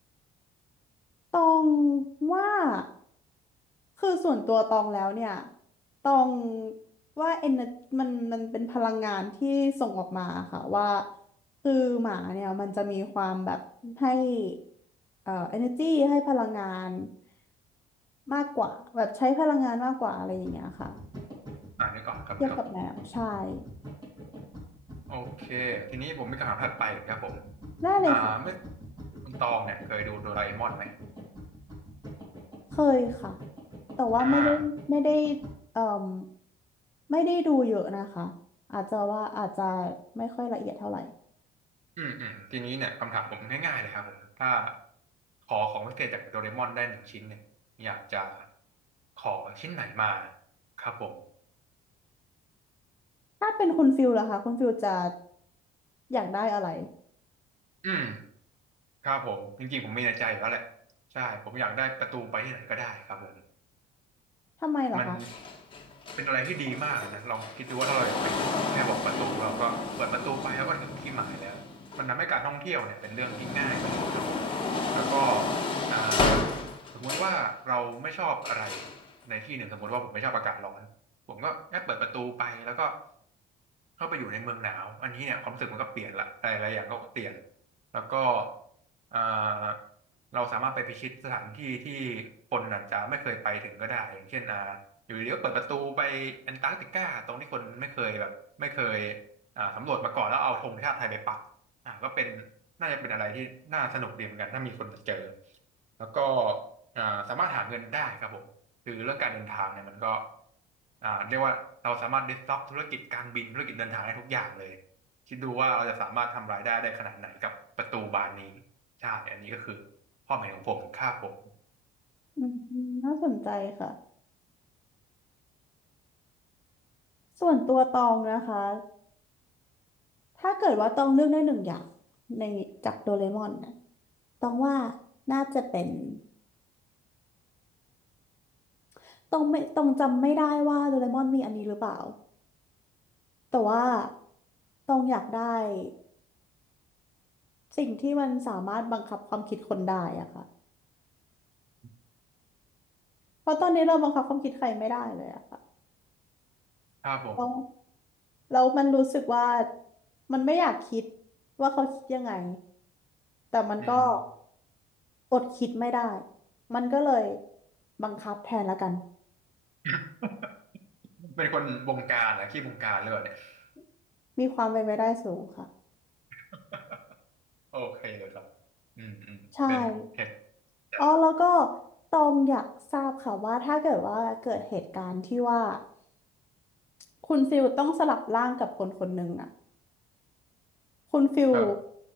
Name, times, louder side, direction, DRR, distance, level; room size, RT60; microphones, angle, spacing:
voice 1, 1.3-2.9 4.0-5.4 6.0-6.7 7.2-11.0 11.6-14.6 15.3-17.1 18.3-21.0 22.4-23.6 27.8-28.1 32.7-33.4 34.0-35.4 35.7-36.2 37.1-38.3 38.7-41.1 53.4-55.1 56.1-56.9 64.6-65.2 122.4-123.9 127.4-128.8 130.4-131.8 132.3-133.7 134.4-134.9 135.3-136.2 139.0-142.1 143.5-144.1 144.9-145.9 147.8-150.4 153.5-155.4 157.4-157.6 158.5-159.7 160.3-161.0 161.6-162.6 163.5-164.2 165.3-166.2 166.7-167.4 168.0-169.0 174.4-175.7 179.5-180.1 181.0-181.7 182.1-182.6 182.9-185.8 187.3-189.5 191.1-191.8, left 3 dB, 15° left, 5 dB, 0.5 m, -27 dB
sound 1, 20.3-35.5, equal, 25° right, 3.0 m, -43 dB
voice 2, 21.8-22.6 25.1-27.4 28.1-28.5 29.2-30.9 34.2-34.6 42.0-44.8 45.5-47.4 47.8-48.5 49.2-50.3 50.8-51.1 57.8-58.2 59.0-60.7 61.1-63.4 64.9-65.3 66.2-71.6 72.0-74.5 74.9-75.5 75.9-76.4 76.9-78.8 79.3-80.9 81.3-83.0 84.0-87.4 87.9-88.5 89.1-89.8 90.3-94.8 95.1-98.3 98.6-99.2 99.6-101.4 101.8-102.4 102.8-105.3 106.0-106.6 106.9-108.4 108.9-110.2 111.0-114.8 115.3-118.5 119.0-119.8 120.3-121.3 157.0-157.4 163.8-164.2 169.8-170.3 171.2-173.7 176.3-176.4 176.7-177.0 177.7-178.5 179.0-179.4 179.7-179.9 180.2-180.3 180.9-181.1 191.5-191.7, right 5 dB, 45° right, 8 dB, 1.1 m, -32 dB
studio door, 65.2-72.4 72.9-77.4 78.4-79.0 79.9-80.0, left 3 dB, 30° left, 1.4 m, -32 dB
10.5 x 5.0 x 3.3 m, 0.62 s
cardioid pair, 110°, 17 cm